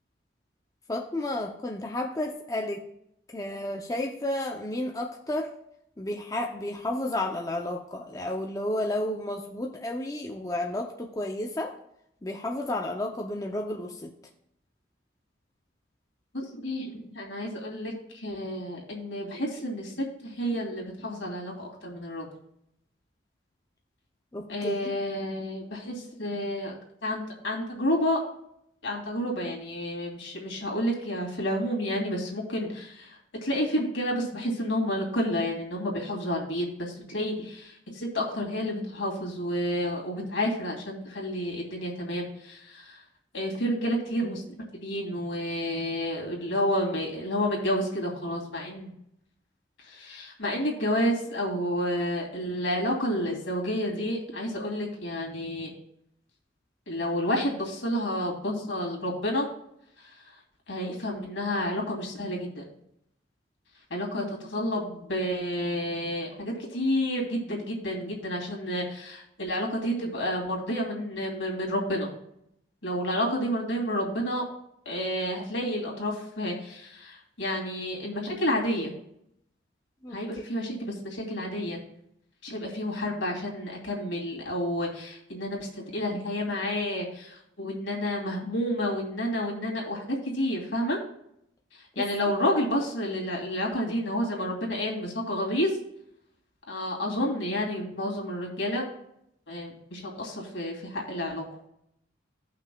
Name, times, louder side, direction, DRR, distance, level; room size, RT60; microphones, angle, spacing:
voice 1, 0.9-2.8 3.3-5.5 6.0-11.7 12.2-14.1 24.3-25.0 64.2-64.3 80.0-80.4 92.0-92.1, left 1 dB, 15° left, 0 dB, 0.5 m, -32 dB
voice 2, 16.3-22.3 24.5-26.7 27.0-28.2 28.8-43.0 43.3-44.5 44.8-48.9 49.8-55.7 56.9-59.5 60.0-60.2 60.7-62.7 63.9-72.1 72.8-74.4 74.9-78.9 80.1-81.8 82.4-91.0 91.7-95.8 96.7-98.9 99.5-101.4, equal, 75° left, -1 dB, 2.3 m, -30 dB
17.0 x 5.8 x 2.3 m, 0.76 s
head